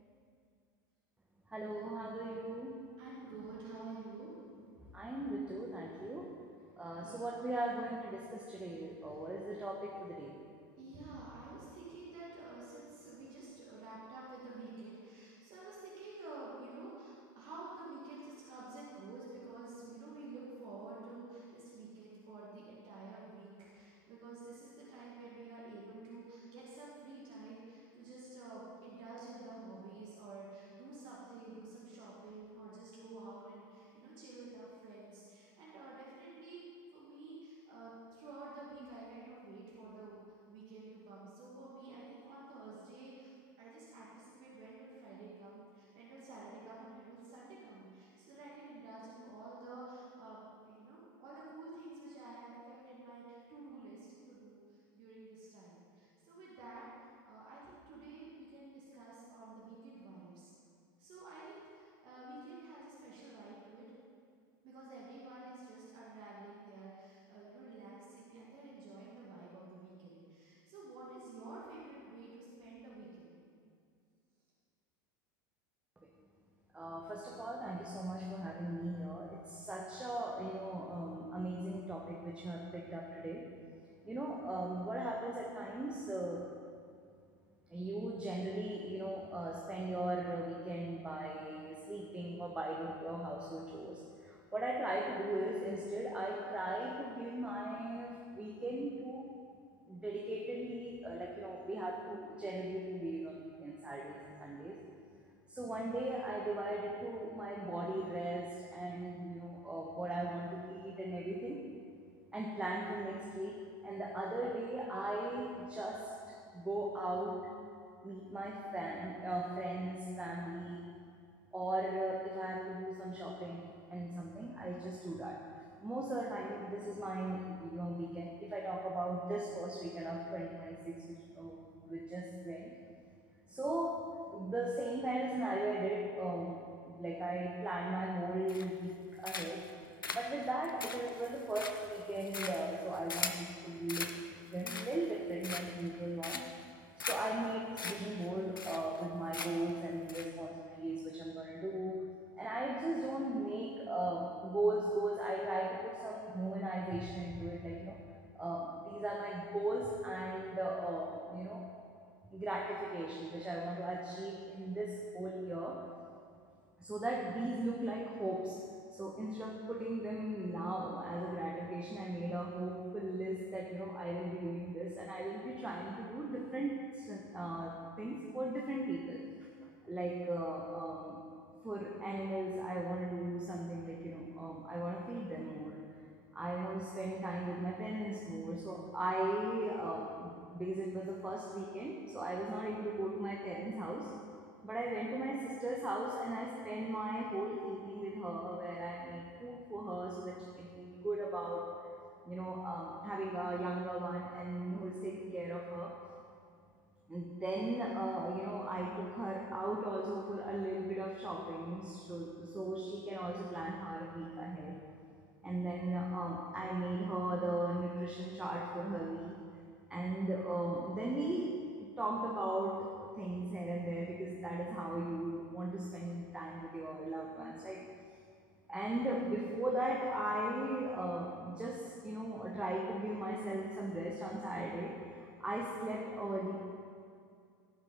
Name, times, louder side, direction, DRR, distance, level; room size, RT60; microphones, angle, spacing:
voice 1, 1.5-2.8 4.9-6.3 6.8-10.3 76.7-83.4 84.0-86.5 87.7-99.3 99.9-104.8 105.5-111.6 112.3-113.5 113.8-117.3 118.0-120.8 121.5-125.4 125.8-131.1 131.3-131.6 131.8-132.7 133.5-133.9 134.3-136.6 136.8-139.6 140.1-144.1 144.5-146.4 147.0-152.0 152.4-158.0 158.3-161.6 162.3-165.8 166.8-168.6 168.9-179.2 179.8-181.2 181.6-185.8 186.3-194.1 194.6-201.6 202.2-205.9 207.1-214.8 215.4-219.4 219.9-221.5 222.0-227.8 228.7-236.5, right 1 dB, 10° right, -2 dB, 1.2 m, -38 dB
voice 2, 3.0-4.4 7.0-7.3 10.8-36.6 36.9-40.2 40.5-43.3 43.6-56.8 57.2-60.5 61.0-63.9 64.6-73.3, right 3 dB, 45° right, -6 dB, 2.3 m, -51 dB
sound 1, 138.5-138.9 139.2-139.7 140.0-143.5 143.9-144.2 144.5-145.1 145.4-145.9 146.2-146.6 147.0-147.2 147.4-147.5 147.8-147.9 148.2-148.3 148.6-149.0 149.3-149.7 150.1-150.3, left 5 dB, 80° left, 0.6 m, -40 dB
17.0 x 6.1 x 4.0 m, 2.2 s
figure-of-eight pair, 80°, 11 cm